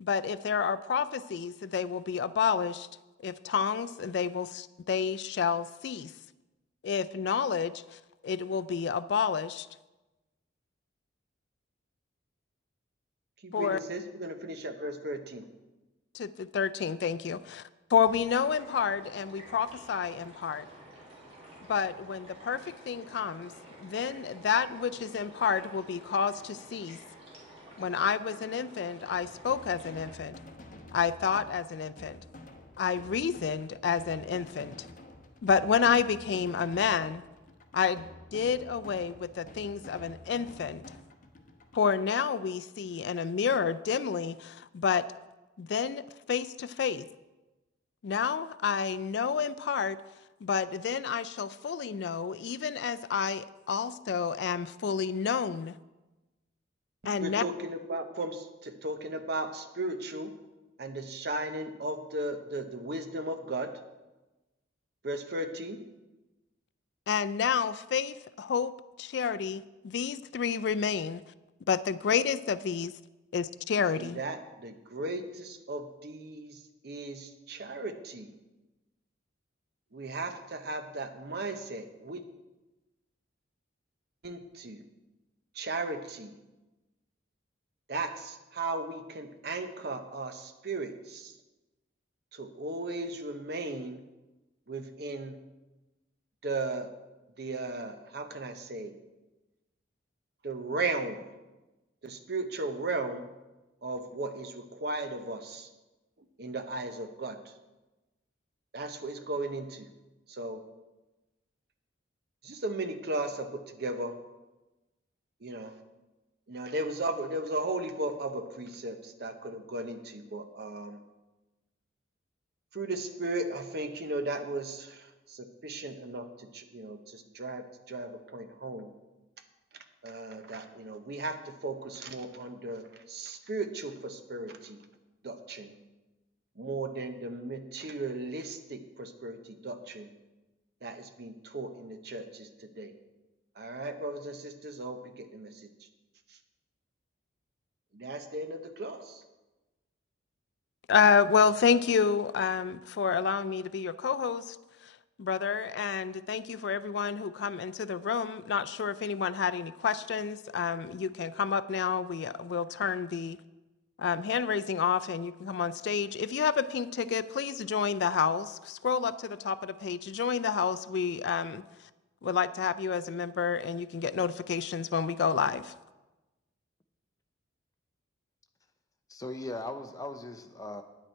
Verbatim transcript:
But if there are prophecies, they will be abolished. If tongues, they will they shall cease. If knowledge, it will be abolished. Keep reading, sis. We're going to finish up verse thirteen. To the thirteen, thank you. For we know in part, and we prophesy in part. But when the perfect thing comes, then that which is in part will be caused to cease. When I was an infant, I spoke as an infant. I thought as an infant. I reasoned as an infant. But when I became a man, I did away with the things of an infant. For now we see in a mirror dimly, but then face to face. Now I know in part, but then I shall fully know, even as I also am fully known. And we're talking about from talking about spiritual and the shining of the, the, the wisdom of God. Verse thirteen. And now faith, hope, charity, these three remain, but the greatest of these is charity. That the greatest of these is charity. We have to have that mindset with into charity. That's how we can anchor our spirits to always remain within the the uh, how can I say the realm, the spiritual realm of what is required of us in the eyes of God. That's what it's going into. So it's just a mini class I put together. You know, you know, there was other, there was a whole heap of other precepts that I could have gone into, but um, through the Spirit, I think you know that was sufficient enough to you know just drive to drive a point home. Uh, that you know we have to focus more on the spiritual prosperity doctrine more than the materialistic prosperity doctrine that is being taught in the churches today. All right, brothers and sisters, I hope you get the message. That's the end of the class. Uh, well, thank you um, for allowing me to be your co-host, brother, and thank you for everyone who come into the room. Not sure if anyone had any questions. Um, you can come up now. We will turn the um, hand raising off and you can come on stage. If you have a pink ticket, please join the house. Scroll up to the top of the page. Join the house. We um, would like to have you as a member and you can get notifications when we go live. So yeah, I was I was just uh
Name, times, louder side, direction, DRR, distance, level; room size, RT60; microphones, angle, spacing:
voice 1, 0.0-2.9 3.2-6.1 6.8-8.0 8.2-9.7 13.5-13.8 16.1-20.7 21.7-23.5 23.8-27.0 27.8-30.3 30.9-32.2 32.8-34.9 35.4-37.2 37.7-40.8 41.7-45.1 45.6-46.0 46.3-47.1 48.0-50.0 50.4-55.7 57.0-57.4 67.1-68.7 69.0-71.2 71.7-72.9 73.3-74.2 150.9-154.6 154.8-154.9 155.2-163.4 164.0-171.6 172.2-175.7, left 6 dB, 60° left, 15 dB, 0.3 m, -29 dB
voice 2, 13.4-15.5 57.2-60.3 60.8-63.7 65.0-65.8 73.9-76.6 76.8-78.3 79.9-82.2 84.2-84.8 85.6-86.3 87.9-91.3 92.3-94.0 94.7-95.3 96.4-96.9 97.4-98.9 100.4-101.3 102.0-103.3 103.8-105.7 106.4-107.4 108.7-109.9 110.3-110.6 112.4-114.1 115.4-115.7 116.5-121.0 122.7-125.0 125.3-128.9 130.0-134.8 135.2-135.7 136.6-140.1 140.8-142.5 142.8-142.9 143.6-145.5 147.9-149.2, right 2 dB, 55° right, 8 dB, 0.8 m, -36 dB
sound 1, 18.0-30.1, right 1 dB, 30° right, 2.7 m, -51 dB
sound 2, 29.0-41.8, left 1 dB, 45° left, 0.9 m, -50 dB
voice 3, 179.1-180.8, left 2 dB, 20° left, 7 dB, 0.6 m, -38 dB
9.7 x 9.0 x 4.4 m, 1.1 s
head